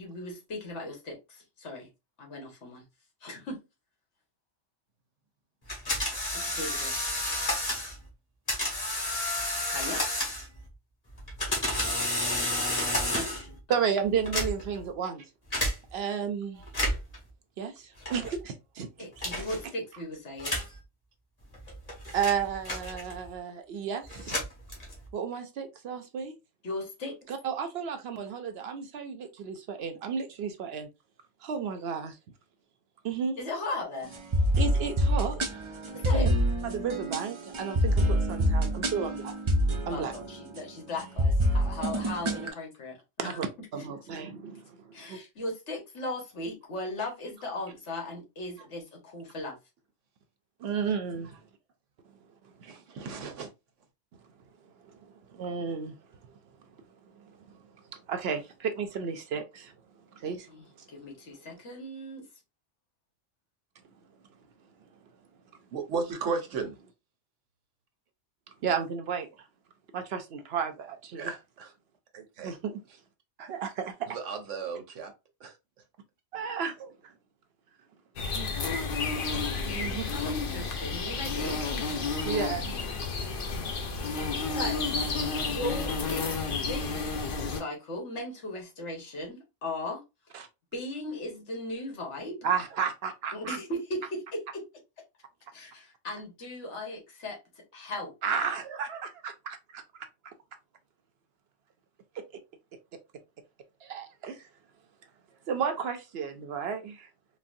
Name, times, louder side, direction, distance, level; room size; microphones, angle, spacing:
voice 1, 0.0-1.9 2.2-2.8 3.2-3.6 6.3-6.9 9.7-10.1 13.1-13.5 19.0-20.6 26.6-27.1 33.4-34.2 35.9-36.3 39.9-43.4 44.9-49.6 60.5-62.3 79.8-81.6 84.4-85.0 85.4-87.0 87.5-90.0 90.7-92.4 93.3-94.6 95.5-97.4 97.7-98.1, left 1 dB, 75° left, 1.4 m, -37 dB
sound 1, 5.7-7.9 8.5-10.6 11.2-13.5 14.2-14.8 15.5-15.7 16.6-17.2 18.0-18.4 19.2-19.6 20.4-20.7 21.5-23.3 24.0-25.1, left 1 dB, 35° left, 1.4 m, -30 dB
voice 2, 13.7-15.2 15.9-16.6 17.6-19.5 22.1-24.3 25.1-26.3 27.3-30.9 31.4-32.2 33.0-33.4 34.6-35.6 36.1-36.3 36.6-39.3 39.9-40.1 43.2-43.5 43.7-45.2 50.6-51.4 54.8-56.0 56.3-56.4 57.1-59.7 60.2-60.5 60.8-60.9 61.5-61.6 64.8-64.9 68.6-69.5 69.9-71.3 72.4-72.8 73.4-73.9 76.3-77.1 78.3-78.7 79.6-80.0 82.2-82.8 90.3-90.5 92.4-93.6 98.2-99.8 103.8-104.5 105.5-107.1, right 6 dB, 65° right, 0.7 m, -33 dB
sound 2, 34.1-40.6 41.0-42.5, equal, 45° right, 0.3 m, -26 dB
voice 3, 52.6-53.5 65.7-66.7 71.2-71.7 72.1-72.6 74.1-75.1 75.4-75.5, right 5 dB, 80° right, 1.1 m, -35 dB
Insects in forest making noises, 78.2-87.6, left 4 dB, 55° left, 0.8 m, -31 dB
4.0 x 2.0 x 2.5 m
omnidirectional pair, 1.2 m